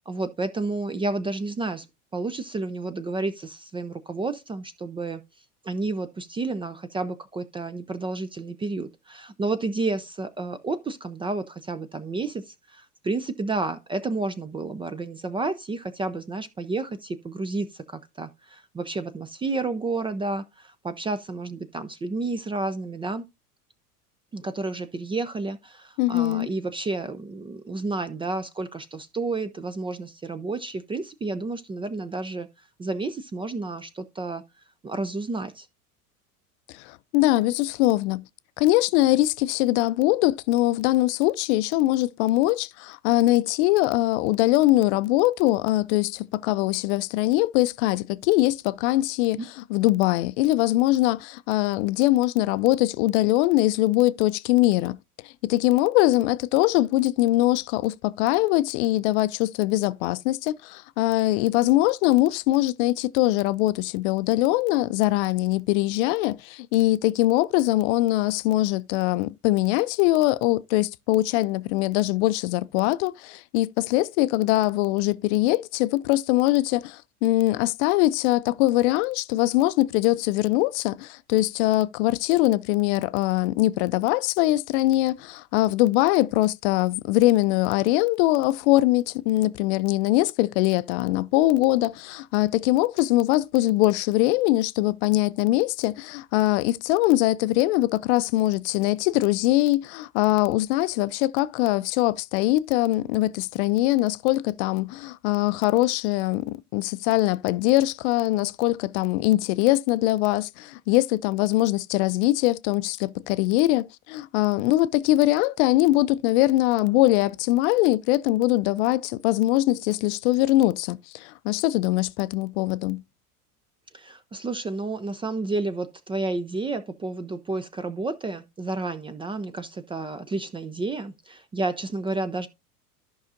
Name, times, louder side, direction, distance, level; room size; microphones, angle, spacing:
voice 1, 0.1-1.9 2.1-5.2 5.6-12.4 12.7-23.2 24.3-32.5 32.8-34.4 34.8-35.7 49.4-49.5 123.9-132.5, right 3 dB, 10° right, 0.4 m, -31 dB
voice 2, 26.0-26.5 36.7-38.2 38.6-55.0 55.2-123.0, left 17 dB, 50° left, 0.5 m, -22 dB
13.5 x 5.6 x 2.5 m
hypercardioid pair, 90°, 45 cm